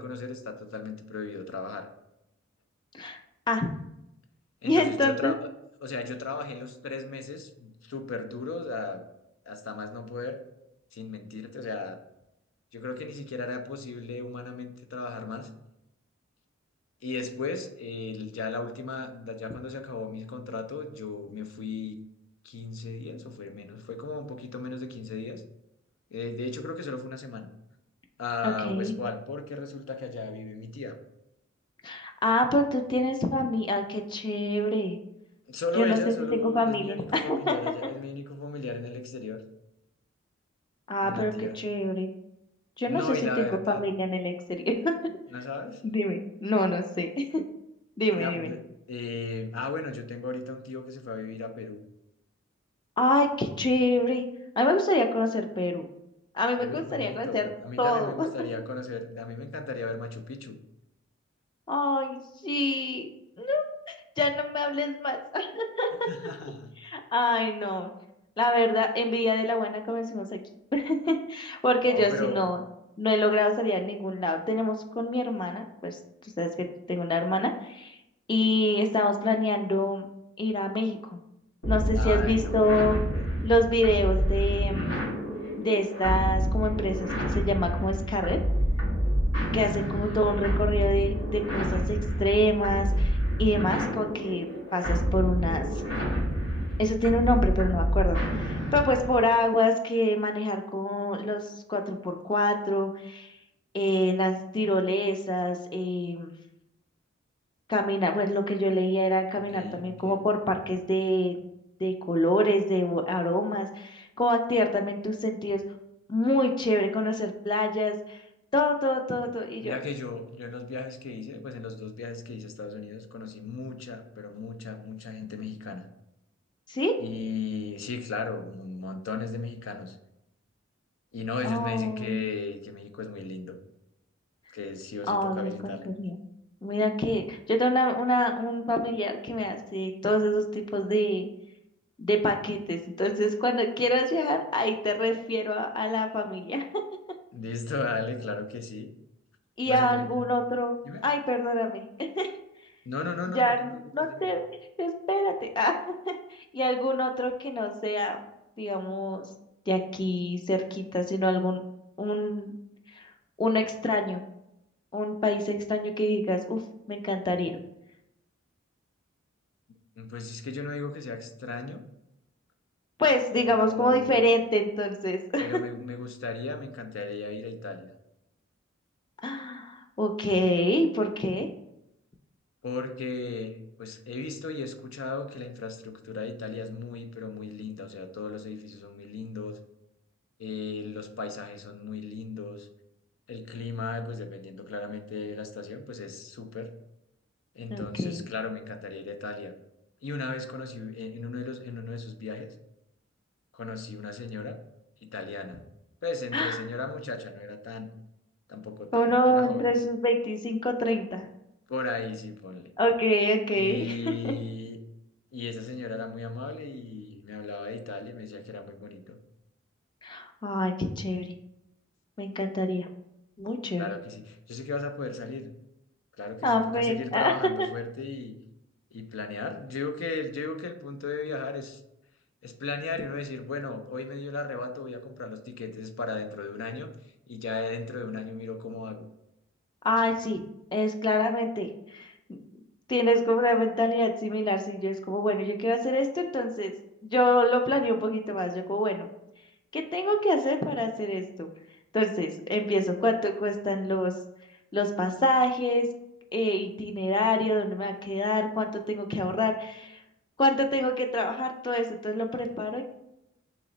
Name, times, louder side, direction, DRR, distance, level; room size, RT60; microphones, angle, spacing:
voice 1, 0.0-1.9 4.6-5.4 5.8-9.0 9.5-10.4 10.9-12.0 12.7-15.5 17.0-22.0 22.4-25.4 26.1-27.5 28.2-31.0 35.5-39.4 41.0-41.6 42.9-43.8 45.3-45.8 48.1-48.6 48.9-51.8 56.6-60.6 65.9-66.7 71.8-72.4 81.9-82.7 83.1-83.2 90.0-90.4 109.4-110.2 119.6-125.9 127.0-130.0 131.1-133.6 134.5-135.9 147.3-148.9 149.7-150.2 150.8-151.1 152.9-154.3 170.0-171.8 173.3-174.2 175.4-177.9 182.6-183.5 183.8-189.6 190.4-192.7 193.3-196.7 197.5-199.5 200.0-202.5 203.5-204.6 205.0-205.6 206.0-207.9 208.5-209.7 211.7-212.7 213.5-214.8 215.3-219.2 223.8-225.5 226.2-228.3 228.9-231.8 232.4-236.9 237.3-239.0, left 4 dB, 90° left, 8 dB, 0.4 m, -35 dB
voice 2, 4.7-5.3 28.4-28.9 31.8-35.0 35.8-37.5 40.9-42.1 42.8-45.1 45.8-47.4 48.0-48.5 53.0-54.2 54.6-55.9 56.3-57.4 57.8-58.3 61.7-63.1 63.4-65.9 66.8-67.9 68.4-70.3 70.7-72.6 73.0-76.0 76.4-77.9 78.3-80.1 80.4-81.2 81.6-82.9 83.4-85.0 85.6-88.4 89.5-95.7 96.8-101.4 101.7-103.3 103.7-106.3 107.7-111.4 111.8-115.6 116.1-118.2 118.5-119.8 126.7-126.9 131.4-132.2 135.1-136.2 136.6-141.3 142.0-146.7 149.6-152.3 153.3-158.2 158.6-159.2 159.7-161.6 162.0-162.5 162.9-163.0 163.4-164.2 164.9-166.6 166.9-167.6 173.0-175.5 179.2-181.5 197.7-198.3 206.3-206.5 208.9-211.3 212.8-214.3 220.0-221.3 222.2-222.9 223.4-223.8 226.4-227.3 227.6-227.7 239.8-240.4 240.7-242.4 242.9-246.7 247.0-249.1 249.7-251.5 251.9-254.1 254.7-255.9 256.3-259.9 260.4-262.8, left 1 dB, 25° left, 6 dB, 0.3 m, -26 dB
Slow Beast (Mixdown), 81.6-99.2, equal, 75° left, 1.3 m, -28 dB
3.2 x 2.9 x 3.8 m, 0.84 s
head